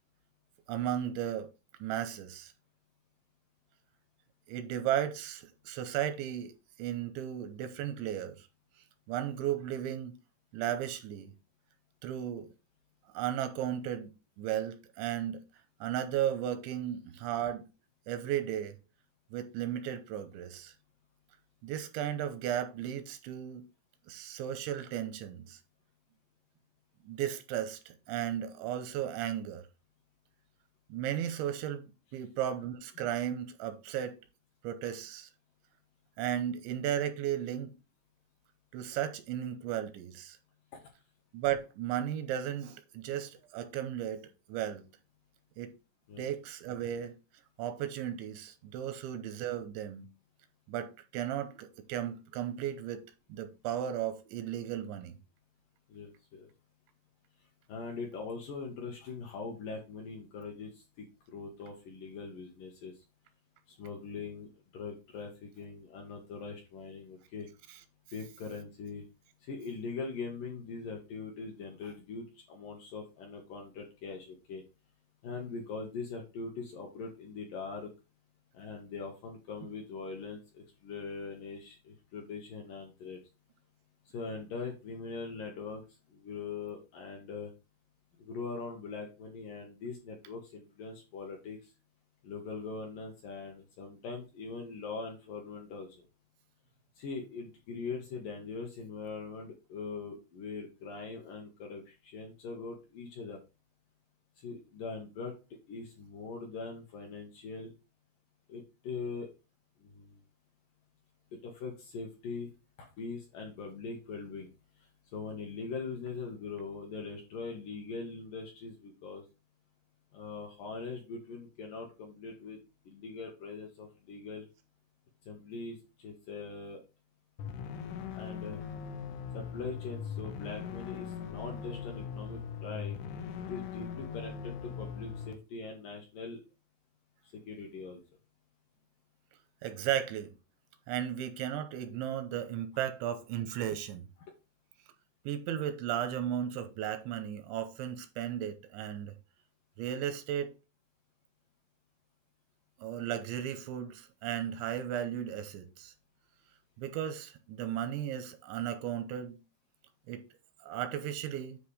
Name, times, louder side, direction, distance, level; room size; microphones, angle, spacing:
voice 1, 0.7-1.5 1.8-2.5 4.5-6.5 6.8-8.4 9.1-10.1 10.5-11.3 12.0-12.5 13.1-14.1 14.4-15.4 15.8-17.7 18.1-18.8 19.3-20.7 21.6-23.6 24.1-25.6 27.0-29.6 30.9-34.2 34.6-35.3 36.2-37.7 38.7-40.4 41.3-44.8 45.6-45.7 46.2-47.1 47.6-50.1 50.7-53.0 53.3-55.1 139.6-140.3 140.9-144.1 145.3-149.1 149.8-150.5 152.8-155.9 156.8-159.4 160.1-160.2 160.6-161.6, right 10 dB, 85° right, 3.1 m, -35 dB
voice 2, 55.9-56.5 57.7-62.9 63.7-67.5 68.1-69.0 69.4-74.6 75.2-77.9 78.5-83.2 84.1-85.8 86.1-87.5 88.2-91.7 92.2-96.0 97.0-103.4 104.4-107.7 108.5-109.3 109.8-110.2 111.4-112.5 112.8-114.5 115.1-119.2 120.1-122.6 122.9-124.5 125.3-126.8 128.1-128.6 129.3-133.0 133.5-136.4 137.2-138.0, left 4 dB, 65° left, 2.4 m, -42 dB
sound 1, 127.4-135.3, left 7 dB, 85° left, 3.4 m, -40 dB
9.9 x 3.3 x 4.9 m
omnidirectional pair, 5.3 m